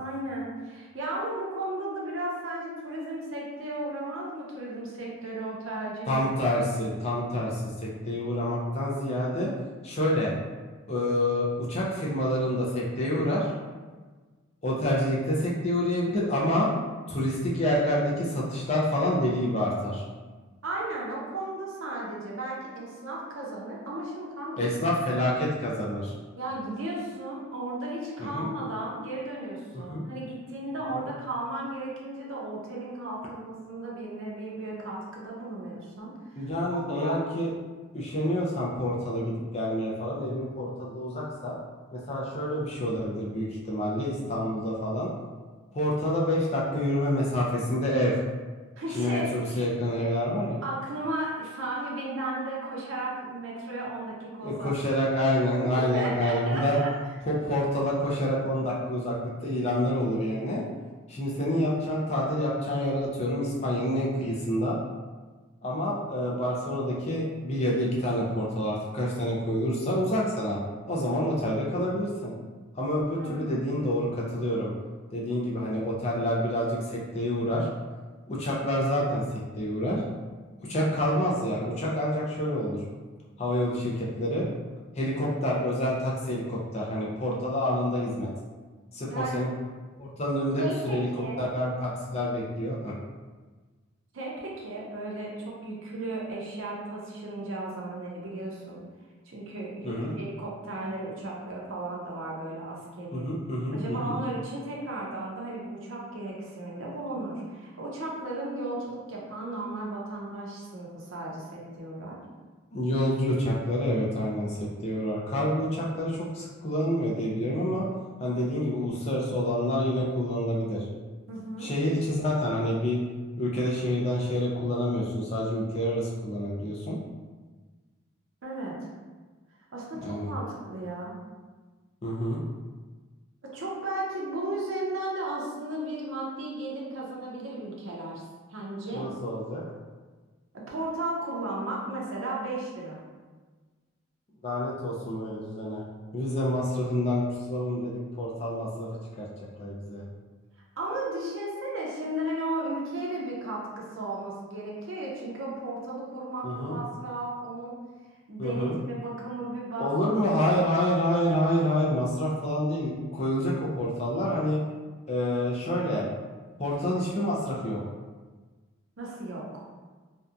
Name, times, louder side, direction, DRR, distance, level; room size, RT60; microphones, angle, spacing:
voice 1, 0.0-6.2 20.6-24.7 26.4-36.5 36.8-37.2 48.8-49.7 50.6-54.7 55.9-56.9 73.2-73.7 89.1-89.4 90.6-91.5 94.1-98.8 99.3-103.3 103.7-112.2 121.3-121.7 128.4-128.9 129.7-131.2 133.5-138.2 138.5-139.0 140.5-143.0 150.8-157.7 158.3-159.9 160.3-160.4 169.0-169.6, right 2 dB, 70° right, -4 dB, 0.6 m, -35 dB
voice 2, 6.1-9.5 9.8-10.3 10.9-13.5 14.6-16.7 17.1-20.0 24.6-26.1 28.2-28.5 29.9-30.0 30.9-31.0 36.4-37.5 37.9-41.6 41.9-45.1 45.7-48.1 48.9-50.6 54.4-56.8 57.3-59.2 59.4-60.6 61.1-64.8 65.6-70.6 70.9-72.3 72.7-74.7 75.1-77.7 78.3-79.2 79.5-80.0 80.6-82.8 83.4-84.5 85.0-88.3 88.9-89.5 90.0-91.1 91.4-92.9 99.8-100.2 103.1-104.1 112.7-117.8 118.2-120.8 121.6-123.0 123.4-127.0 130.0-130.3 132.0-132.4 138.9-139.6 144.4-145.8 146.1-149.3 149.6-150.0 156.4-156.8 158.4-158.8 159.8-164.6 165.1-166.1 166.6-167.8, left 1 dB, 30° left, -4 dB, 0.4 m, -28 dB
2.7 x 2.2 x 2.4 m, 1.3 s
head